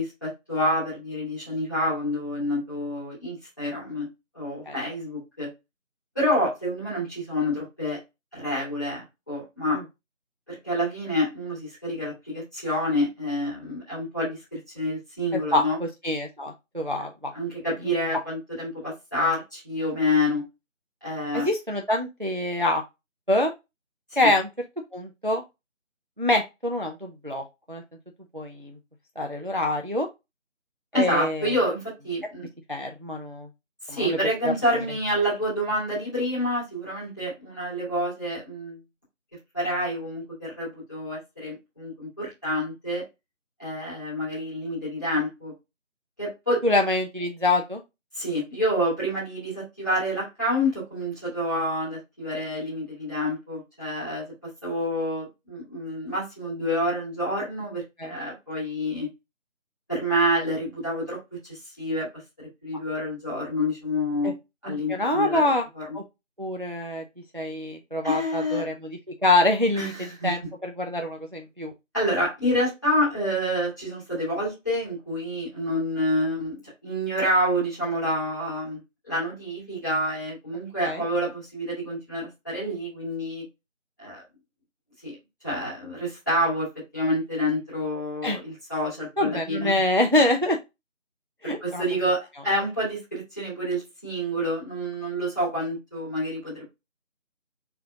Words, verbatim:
rispetto a, per dire, dieci anni fa quando è nato Instagram o Okay. Facebook. Però secondo me non ci sono troppe regole, ecco, ma Mh. perché alla fine uno si scarica l'applicazione, ehm, è un po' a discrezione del E singolo, fa no, così, esatto, cioè va va. anche capire Va. quanto tempo passarci o meno. Ehm Esistono tante app che Sì. a un certo punto mettono un autoblocco, nel senso tu puoi impostare l'orario, Esatto, io ehm, infatti e poi mhmm si fermano, insomma non Sì, le per puoi più aprire agganciarmi alla tua domanda di prima, sicuramente una delle cose, mhmm, che farei o comunque che reputo essere comunque importante è magari il limite di tempo, che Tu poi l'hai mai utilizzato? Sì, io prima di disattivare l'account ho cominciato ad attivare il limite di tempo, cioè se passavo, mh mhmm, massimo due ore al giorno Okay. perché poi per me le reputavo troppo eccessive passare più di Ma due ore al giorno, E diciamo, all'interno della funzionava piattaforma. oppure ti sei trovata a Eh dover modificare il limite di tempo per guardare una cosa in più? Allora, in realtà, ehm, ci sono state volte in cui non cioè ignoravo diciamo la la notifica e comunque Okay. avevo la possibilità di continuare a stare lì, quindi, ehm, sì, cioè restavo effettivamente dentro il social poi alla Vabbè, non fine. è Per questo dico, è un po' a discrezione poi del singolo, non non lo so quanto magari potre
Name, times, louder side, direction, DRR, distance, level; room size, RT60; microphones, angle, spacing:
voice 1, 0.0-4.1 4.3-5.5 6.2-8.0 8.3-9.8 10.5-15.8 17.3-20.5 21.0-21.5 30.9-32.5 33.9-38.8 39.5-43.0 43.6-45.5 46.2-46.6 48.1-54.3 54.6-59.1 59.9-61.2 61.4-62.1 62.4-64.3 64.6-65.4 65.8-66.0 68.0-68.7 69.7-70.3 71.9-83.4 84.0-84.2 85.0-85.2 85.4-86.7 86.9-89.7 91.4-96.6, equal, 15° left, -9 dB, 2.1 m, -28 dB
voice 2, 15.3-17.3 21.3-22.8 23.3-23.5 24.2-24.5 24.9-25.4 26.2-27.8 28.3-28.7 29.2-30.1 30.9-31.5 32.7-33.5 33.9-34.2 34.4-34.5 46.6-47.8 58.0-58.1 64.2-64.3 64.7-65.6 65.9-66.0 66.4-67.0 67.3-71.7 80.8-81.0 88.2-88.4 89.2-90.6 91.4-91.8, left 1 dB, 40° right, 3 dB, 0.5 m, -25 dB
5.5 x 3.5 x 2.4 m, 0.23 s
figure-of-eight pair, 170°, 39 cm